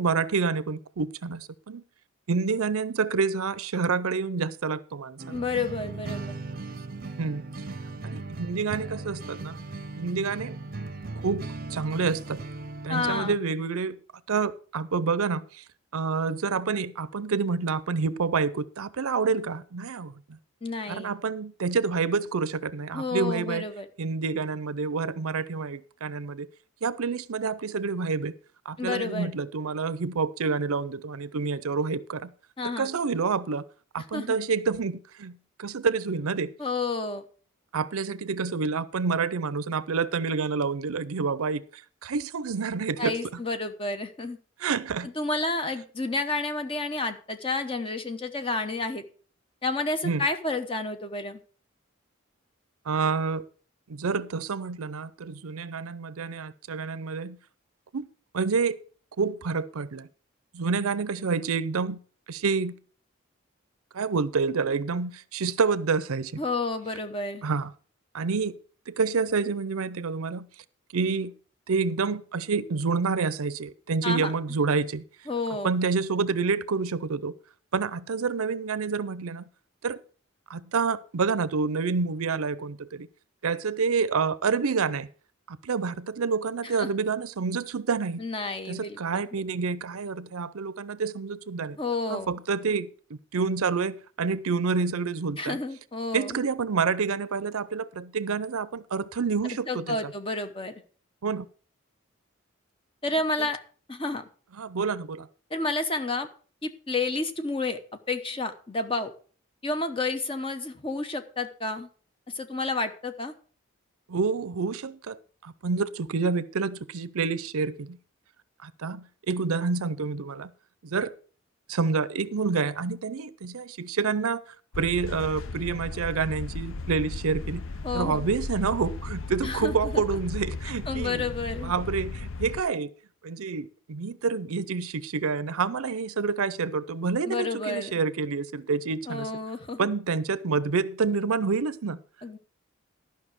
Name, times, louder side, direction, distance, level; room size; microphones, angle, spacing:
voice 1, 0.0-1.8 2.3-5.4 7.2-7.4 8.0-9.6 10.0-10.5 11.2-11.4 11.7-12.4 12.8-14.0 14.3-15.6 15.9-20.4 20.9-23.6 24.0-26.5 26.8-28.3 28.7-32.3 32.8-33.6 33.9-36.5 37.7-43.1 44.6-45.1 50.0-50.2 52.9-53.4 53.9-57.4 57.9-58.1 58.3-58.8 59.2-60.1 60.5-62.0 62.3-62.8 63.9-66.4 67.4-67.7 68.1-68.6 68.9-70.5 70.9-71.3 71.7-75.0 75.6-77.3 77.7-79.4 79.8-80.0 80.5-83.1 83.4-85.1 85.5-88.2 88.7-91.8 92.1-95.6 96.1-100.1 101.2-101.5 104.6-105.3 114.1-118.0 118.6-120.5 120.8-121.1 121.7-124.4 124.8-127.6 127.9-131.2 131.6-132.9 133.2-139.3 139.8-142.0, right 5 dB, 85° right, 0.6 m, -28 dB
sound 1, 5.2-13.4, right 2 dB, 45° right, 0.7 m, -38 dB
voice 2, 5.3-6.3 12.9-13.3 20.6-21.1 22.9-23.9 28.8-29.3 32.6-32.9 34.1-34.4 36.6-37.2 43.0-44.4 45.0-49.0 49.6-51.4 66.4-67.4 74.0-74.3 75.3-75.7 86.6-86.9 88.2-89.2 91.8-92.3 95.4-96.4 99.7-100.7 103.0-103.6 103.9-104.2 105.5-106.3 106.6-107.8 108.1-109.1 109.6-111.9 112.3-113.3 127.8-128.3 129.4-130.0 130.9-131.7 137.2-137.9 139.1-139.9 142.2-142.4, left 3 dB, 25° left, 0.9 m, -30 dB
sound 2, 124.7-132.6, left 3 dB, 65° left, 0.6 m, -36 dB
12.0 x 5.8 x 6.0 m
head